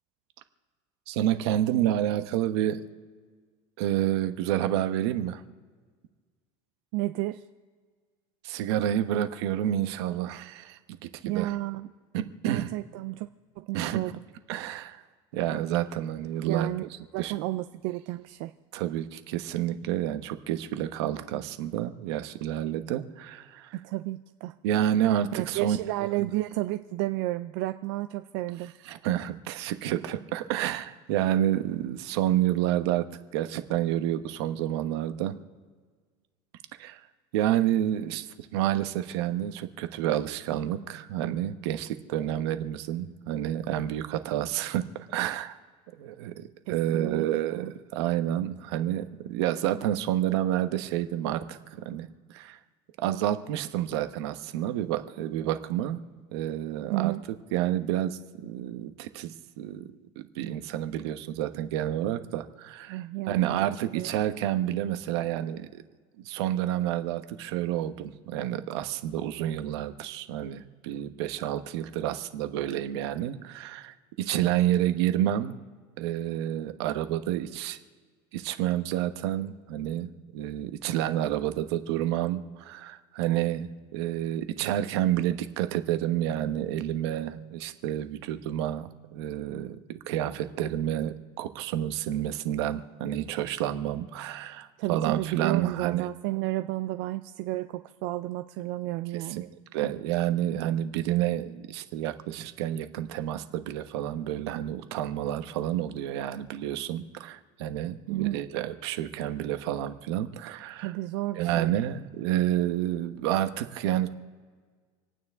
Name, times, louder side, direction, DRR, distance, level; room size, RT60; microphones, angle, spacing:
voice 1, 1.1-2.8 3.8-5.4 8.4-11.6 12.1-12.7 13.7-14.0 14.5-15.0 15.3-16.7 17.2-17.3 18.7-23.8 24.6-25.8 26.2-26.3 28.8-33.1 33.3-35.4 36.8-37.0 37.3-45.6 46.0-46.4 46.7-52.6 53.0-56.0 56.3-57.2 57.5-65.8 66.2-75.5 76.0-77.8 78.3-96.1 99.1-99.5 99.7-110.9 111.3-114.1, right 12 dB, 90° right, 9 dB, 1.1 m, -29 dB
voice 2, 6.9-7.4 11.2-11.9 12.5-13.3 13.6-14.1 16.4-18.5 23.7-24.5 25.3-28.7 46.7-47.2 47.5-47.7 56.9-57.2 62.9-63.7 63.9-64.1 94.8-99.4 108.1-108.4 110.8-111.7, right 17 dB, 70° right, 9 dB, 0.5 m, -32 dB
28.0 x 9.4 x 3.6 m, 1.5 s
cardioid pair, 160°, 13 cm